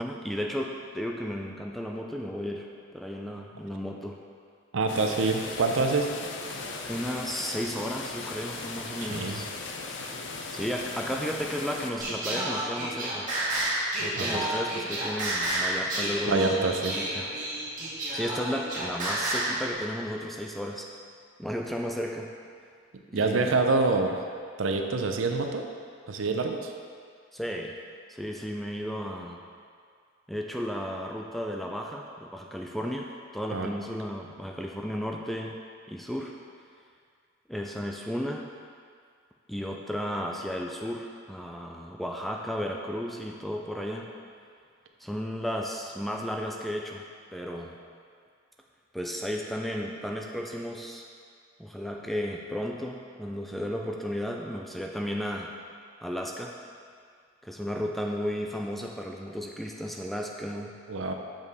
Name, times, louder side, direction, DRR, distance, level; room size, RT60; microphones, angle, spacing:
voice 1, 0.0-2.7 2.9-4.2 6.9-9.5 10.5-13.3 14.0-17.3 18.1-20.9 21.4-22.3 23.1-23.6 27.3-27.7 28.1-29.4 30.3-33.1 33.3-35.6 35.9-36.3 37.5-38.5 39.5-44.1 45.0-47.0 47.3-47.7 48.9-51.0 51.6-55.5 56.0-56.5 57.4-60.7, equal, ahead, 0 dB, 0.3 m, -34 dB
voice 2, 4.7-6.1 9.1-9.4 14.1-14.5 16.3-16.9 23.1-24.2 24.6-25.7 26.1-26.7 33.5-33.7 60.9-61.1, right 3 dB, 75° right, 4 dB, 0.6 m, -26 dB
sound 1, 4.9-11.9, left 3 dB, 65° left, 0.6 m, -38 dB
Singing, 12.0-19.6, right 1 dB, 40° right, 1.7 m, -30 dB
7.4 x 5.1 x 4.1 m, 2.2 s
head